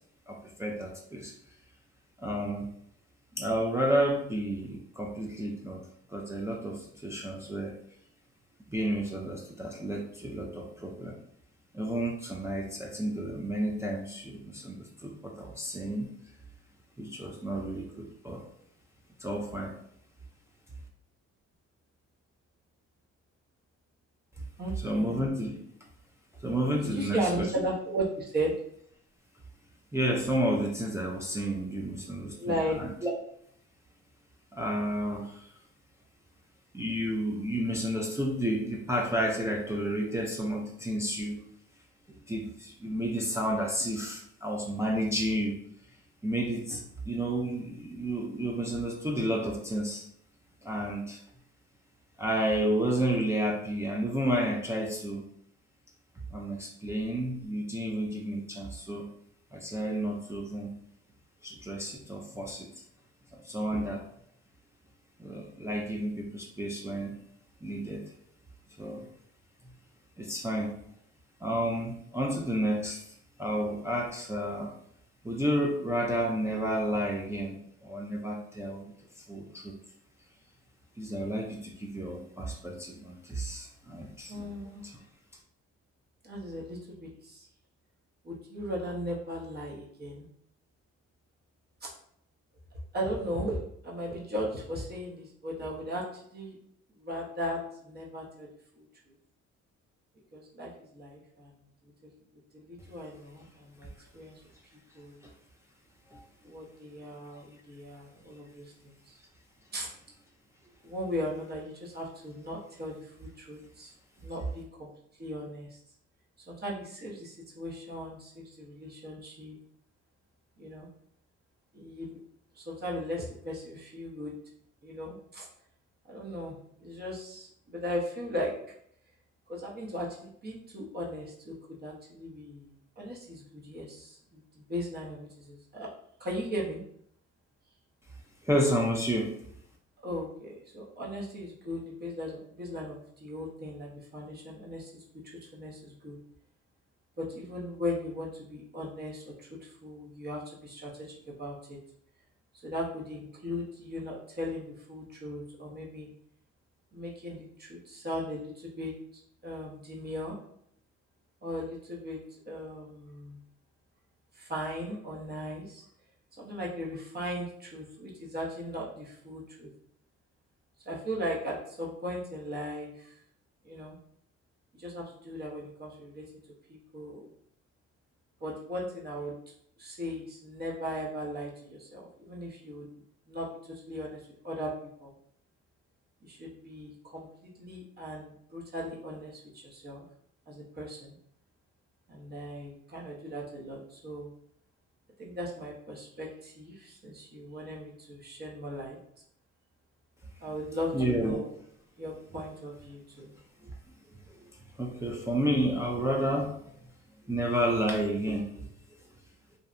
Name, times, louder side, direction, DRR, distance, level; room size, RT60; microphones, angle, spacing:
voice 1, 0.3-1.3 2.2-2.7 3.4-5.8 6.1-7.7 8.7-11.2 11.7-16.1 17.0-18.4 19.2-19.7 24.8-25.6 26.4-27.5 29.9-33.1 34.5-35.5 36.7-41.4 42.1-45.6 46.2-50.1 50.6-51.2 52.2-55.2 56.3-59.1 59.5-60.7 61.4-62.7 63.3-64.0 65.2-67.2 67.6-68.0 68.8-69.1 70.2-70.8 71.4-74.7 75.2-79.7 81.0-84.3 84.8-84.9 106.1-106.2 138.4-139.4 200.9-201.4 203.6-203.7 204.3-204.5 204.8-206.7 207.3-208.7, right 1 dB, 10° right, -2 dB, 0.3 m, -31 dB
voice 2, 24.6-25.2 26.8-28.5 32.4-32.8 84.3-84.9 86.2-87.5 88.2-90.3 91.8-91.9 92.9-96.6 97.0-98.5 98.7-98.9 100.3-101.5 102.5-104.4 104.9-105.2 106.4-109.1 109.7-109.9 110.8-113.9 114.2-114.9 115.2-115.8 116.5-119.5 120.6-120.9 121.7-122.2 122.5-124.3 124.8-125.5 126.1-128.6 129.5-135.9 136.2-136.8 140.0-146.2 147.2-151.8 152.6-156.1 156.9-158.9 159.4-160.4 161.4-162.2 162.5-163.4 164.3-165.9 166.4-169.7 170.9-173.1 173.6-174.0 174.8-176.2 176.7-177.3 178.4-182.9 183.3-184.7 185.0-185.1 186.2-190.0 190.5-191.2 192.1-194.3 195.2-199.0 200.4-201.5 202.0-203.3, equal, 35° right, -3 dB, 0.8 m, -37 dB
2.7 x 2.0 x 2.4 m, 0.68 s
cardioid pair, 90°, 30 cm